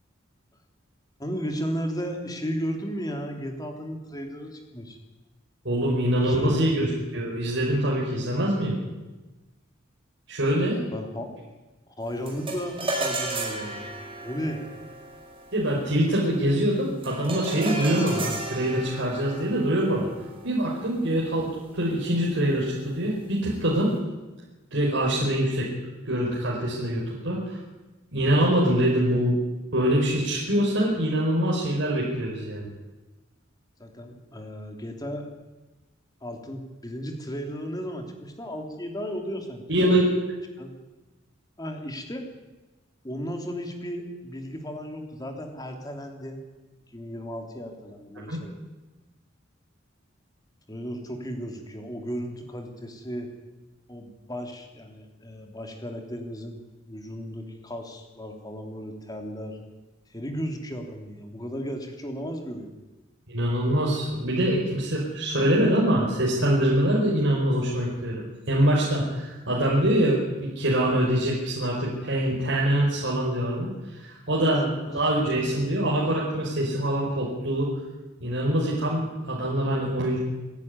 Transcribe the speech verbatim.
Kanka geçenlerde şeyi gördün mü ya? G T A altının trailerı çıkmış. Oğlum inanılmaz iyi Şey, gözüküyor. İzledim tabii ki izlemez miyim? Şöyle ben ha hayranlıkla kaldım böyle. O ne? diye ben Twitter'da geziyordum. Adamlar şeyi duyurmadı. Trailer çıkaracağız diye de duyurmadı. Bir baktım G T A altı ikinci trailer çıktı diye. Bir tıkladım. Direkt açtım en yüksek görüntü kalitesinde YouTube'da. İnanamadım dedim bu. Böyle bir şey çıkıyorsa inanılmaz şeyler bekliyor bizi yani. Zaten eee G T A altının birinci trailerı ne zaman çıkmıştı? altı yedi ay oluyor sanki. Bir Bir yıl sene önce çıkan. Ha işte ondan sonra hiçbir bilgi falan yoktu. Zaten ertelendi. iki bin yirmi altıya ertelendi. Neyse. Trailer çok iyi gözüküyor. O görüntü kalitesi, o baş yani e, baş karakterimizin vücudundaki kaslar falan böyle terler. Teri gözüküyor adamın ya. Bu kadar gerçekçi olamaz bir oyun. İnanılmaz. Bir de kimse söylemedi ama seslendirmeler de inanılmaz hoşuma gitti. En başta adam diyor ya bir kiranı ödeyecek misin artık paying tenants falan diyor adam. O da daha önce isim diyor. Aha bıraktığımız sesi falan toplu. İnanılmaz iyi tam adamlar hani oyun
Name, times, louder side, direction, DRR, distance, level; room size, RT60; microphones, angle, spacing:
voice 1, 1.2-5.0 6.2-6.7 10.9-11.3 11.9-13.9 14.2-14.6 33.8-35.3 36.2-39.9 40.6-40.7 41.6-42.3 43.0-46.4 46.9-48.6 50.7-53.3 53.9-56.6 56.9-59.6 60.1-62.7 74.3-74.7, equal, 20° left, 3 dB, 3.1 m, -34 dB
voice 2, 5.6-6.9 7.1-8.8 10.3-10.8 15.5-20.1 20.4-23.9 24.7-25.7 26.0-27.6 28.1-29.4 29.7-32.7 39.7-40.0 48.3-48.4 63.3-74.6 74.9-77.7 78.2-80.2, right 1 dB, 65° right, -4 dB, 5.1 m, -24 dB
sound 1, 12.3-21.7, right 2 dB, 30° right, 5.0 m, -35 dB
27.5 x 10.5 x 9.8 m, 1.1 s
head